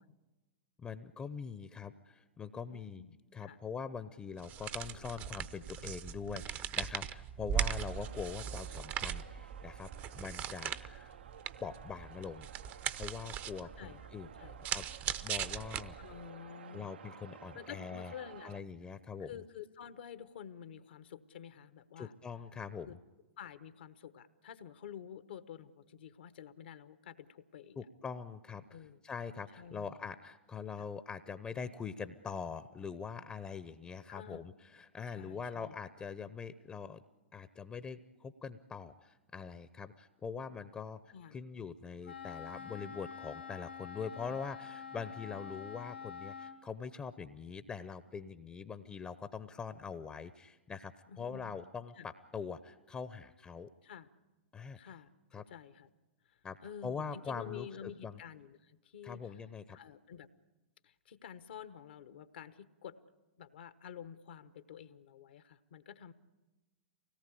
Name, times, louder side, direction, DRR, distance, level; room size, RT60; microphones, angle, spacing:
voice 1, 0.8-3.0 3.3-9.9 10.1-11.2 11.6-12.5 13.0-14.3 14.6-14.8 15.2-16.0 16.7-18.1 18.4-19.3 22.0-22.9 27.8-28.6 29.0-37.0 37.3-41.0 41.3-53.7 54.5-54.8 55.3-55.4 56.4-56.6 56.8-58.2 59.0-59.8, left 6 dB, 20° left, 13 dB, 0.8 m, -43 dB
voice 2, 2.7-3.6 13.8-14.0 14.4-14.6 16.0-16.9 17.5-18.5 19.2-22.1 22.8-23.0 23.4-27.8 28.7-29.0 29.5-30.0 30.8-30.9 34.1-34.4 35.1-35.7 41.1-41.3 44.3-44.4 51.1-51.6 52.0-52.1 53.8-54.1 54.7-55.9 56.2-59.3 59.7-60.3 60.8-63.0 63.4-66.1, left 8 dB, 65° left, 13 dB, 1.0 m, -50 dB
sound 1, 4.4-16.3, right 9 dB, 30° right, 0.8 m, -39 dB
sound 2, 7.5-18.6, right 7 dB, 70° right, 0.8 m, -54 dB
Wind instrument woodwind instrument, 42.0-46.6, left 7 dB, 80° left, 2.1 m, -46 dB
24.5 x 18.0 x 8.5 m, 1.1 s
figure-of-eight pair, 105°, 6 cm